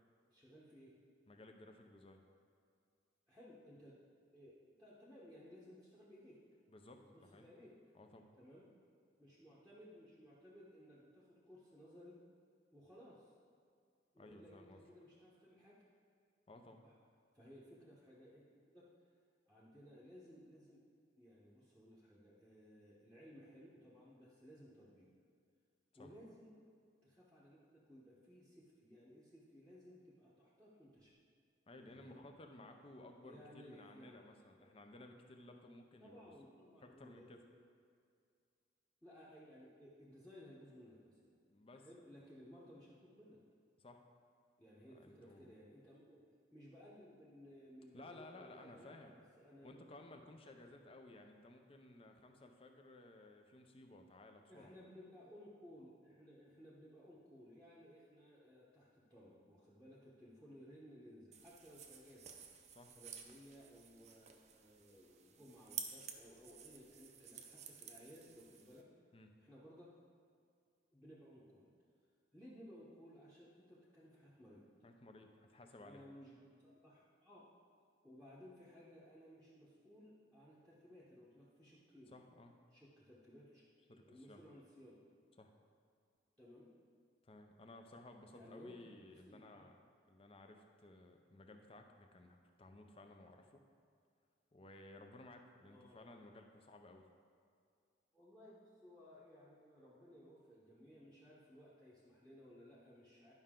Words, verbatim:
شغال في ايه؟ مجال الجرافيك ديزاين. حلو. انت إيه؟ تمام، يعني لازم تشتغل بايديك بالظبط. بس بايديك اه طبعا. تمام. مش معتمد مش معتمد انك بتاخد كورس نظري وخلاص. ايوه فاهم قصدك. كده مش هتعرف تعمل حاجه. اه طبعا. فهي الفكره في حاجه ايه؟ عندنا لازم لازم يعني بص اقول لك حاجه، آه العلم حلو طبعا بس لازم تربيه. صح. ولازم تخاف على جسمك ويبقى فيه سيفتي. يعني ايه سيفتي؟ لازم تبقى تحتاط وانت شغال. ايوه لان المخاطر معاكم اكبر يعني بكتير من عندنا. مثلا احنا عندنا بكتير اللابتوب ممكن يبوظ اكتر من كده. لا يعني الديزاين هيبوظ منك بس بس لكن الماركه مش هتبوظ منك. صح. يعني هي الفكره في كده. يعني انت مش بقلل من لا لا لا لا انا فاهم. وانتوا كمان ما لكمش اجازات قوي. يعني انت ممكن خمسة الفجر في مصيبه تعالى بسرعه. احنا بنبقى اون كول. احنا احنا بنبقى اون كول. يعني احنا تحت الطلب، واخد بالك؟ التليفون يرن ننزل حتى لو كان اجازه. صح. رسميه او جمعه او سبت او او اي كانت حتى في الاعياد، واخد بالك؟ احنا برضه بنبقى اون كول. ليه بنبقى اون كول؟ عشان انت بتتكلم في حاجه مريض. حاجه مريض هتحاسب عليها. انا مش بتصلح اه وبعدين في حاجه انا مش مسؤول عن التركيبات. انا قلت لك في شقين. صح. اه شق تركيبات وشق مسؤول عن الصيانه. صح. تمام تمام. انا بصراحه اتبسطت يعني قوي ان انا ان انا عرفت المجال بتاعك اللي كان كنت هموت فعلا واعرفه. وربنا معاك لان انت فعلا المجال صعب قوي. والله بص هو يعني ربنا يوفق الجميع. مش عارف الوقت هيسمح لنا ولا لا، مش عارف.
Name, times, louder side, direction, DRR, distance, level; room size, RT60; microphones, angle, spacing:
voice 1, 0.3-1.0 3.3-4.0 4.3-6.4 7.0-7.8 8.4-8.7 9.2-12.2 12.7-13.3 14.1-15.8 16.8-16.9 17.3-18.9 19.5-20.8 21.1-25.1 25.9-26.6 27.0-31.1 31.8-32.2 33.2-34.2 34.6-34.7 36.0-37.4 39.0-41.4 41.7-43.4 44.6-46.2 46.5-50.1 54.5-62.3 62.9-68.9 69.4-69.9 70.9-71.7 72.3-74.7 75.8-77.5 78.0-82.2 82.7-83.6 83.9-85.0 86.4-86.7 88.3-89.7 95.7-96.0 98.1-103.3, equal, 5° left, -7 dB, 1.0 m, -59 dB
voice 2, 1.3-2.2 6.7-7.5 7.9-8.3 14.2-14.8 16.5-16.8 26.0-26.1 31.7-36.3 36.8-37.4 41.5-41.9 43.8-44.0 45.0-45.6 47.9-49.2 49.6-54.7 62.7-62.9 69.1-69.3 74.8-76.0 82.1-82.5 83.9-84.4 85.4-85.5 87.2-89.7 90.1-93.6 94.5-97.0, left 2 dB, 30° left, 4 dB, 0.6 m, -57 dB
sound 1, 61.3-68.8, right 7 dB, 35° right, 0.5 m, -52 dB
11.0 x 5.5 x 3.7 m, 2.2 s
head